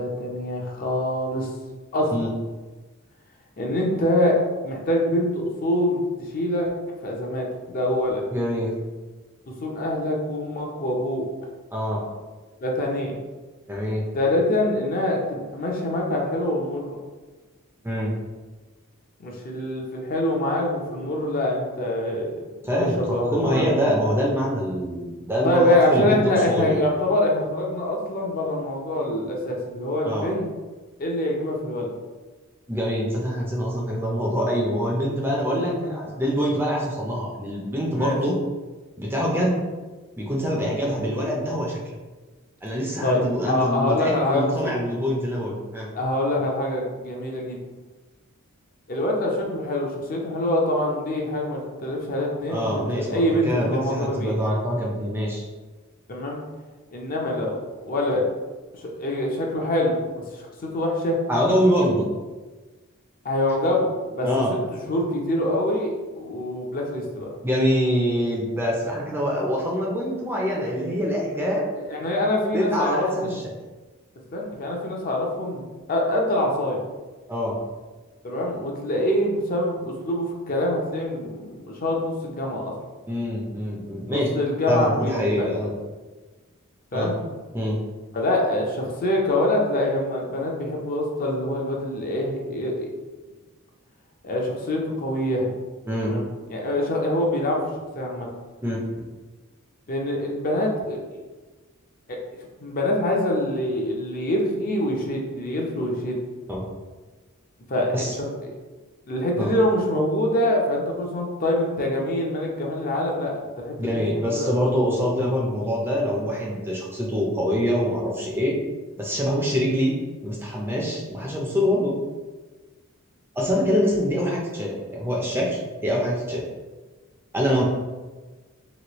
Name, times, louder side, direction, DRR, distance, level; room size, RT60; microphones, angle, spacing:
voice 1, 0.0-1.5 1.9-2.3 3.6-6.0 6.3-6.7 7.0-8.2 9.6-11.3 12.6-13.2 14.1-17.0 19.2-22.4 22.7-23.6 25.4-30.5 31.0-31.9 35.6-35.9 37.9-38.2 43.0-44.7 45.9-47.6 48.9-54.3 56.1-56.4 56.9-57.6 57.8-58.2 58.8-61.2 63.2-64.6 64.9-67.3 71.9-73.4 74.3-75.6 75.9-76.8 78.2-82.7 84.1-85.7 86.9-87.2 88.1-92.9 94.2-95.5 96.1-97.6 98.0-98.3 99.9-101.0 102.1-102.2 102.6-106.2 107.7-108.5 109.1-114.5, left 1 dB, 40° left, -1 dB, 0.5 m, -25 dB
voice 2, 8.3-8.7 11.7-12.0 13.7-14.0 17.8-18.1 22.6-26.8 30.0-30.3 32.7-38.4 39.0-39.6 40.2-41.8 42.6-45.9 52.5-55.5 61.3-62.1 64.2-64.5 67.4-71.7 72.5-73.4 77.3-77.6 83.1-84.3 84.7-85.7 86.9-87.2 87.5-87.8 95.9-96.2 98.6-98.8 106.5-106.7 107.9-108.1 109.4-109.5 113.8-118.5 119.0-120.0 120.2-122.0 123.4-126.5 127.3-127.6, equal, 10° right, -3 dB, 0.4 m, -25 dB
3.0 x 2.8 x 3.0 m, 1.3 s
head